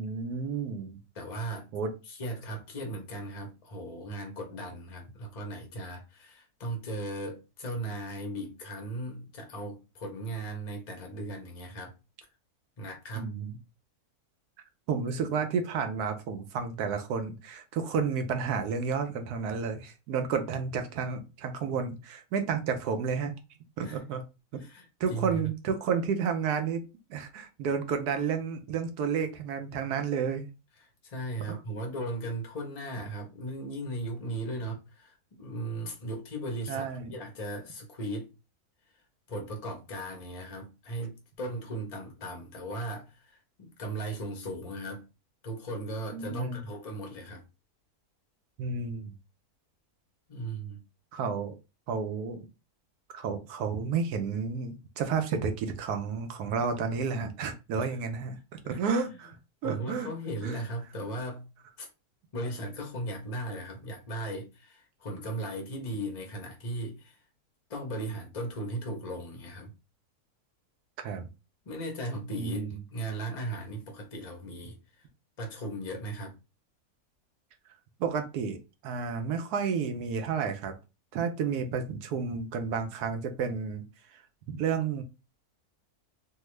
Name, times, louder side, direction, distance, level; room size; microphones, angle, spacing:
voice 1, 0.0-1.0 1.7-1.9 13.2-13.6 14.9-23.4 23.8-24.3 24.5-24.6 25.0-26.8 27.1-30.5 31.5-31.6 34.5-34.6 36.7-37.2 46.1-46.6 48.6-49.1 51.1-51.6 51.9-52.5 53.1-59.4 59.6-60.1 60.4-60.6 71.0-71.3 72.3-72.8 78.0-78.6 78.8-80.8 81.1-83.8 84.1-84.2 84.5-85.0, right 6 dB, 90° right, 1.2 m, -31 dB
voice 2, 1.1-1.7 2.0-11.9 12.8-13.3 23.8-24.0 24.6-25.4 30.8-38.3 39.3-45.0 45.4-47.4 50.3-50.8 57.8-57.9 58.7-58.8 59.6-61.5 61.8-61.9 62.3-67.2 67.7-69.7 71.7-75.1 75.4-76.4, right 1 dB, 45° left, 0.4 m, -37 dB
3.4 x 2.2 x 3.1 m
omnidirectional pair, 1.6 m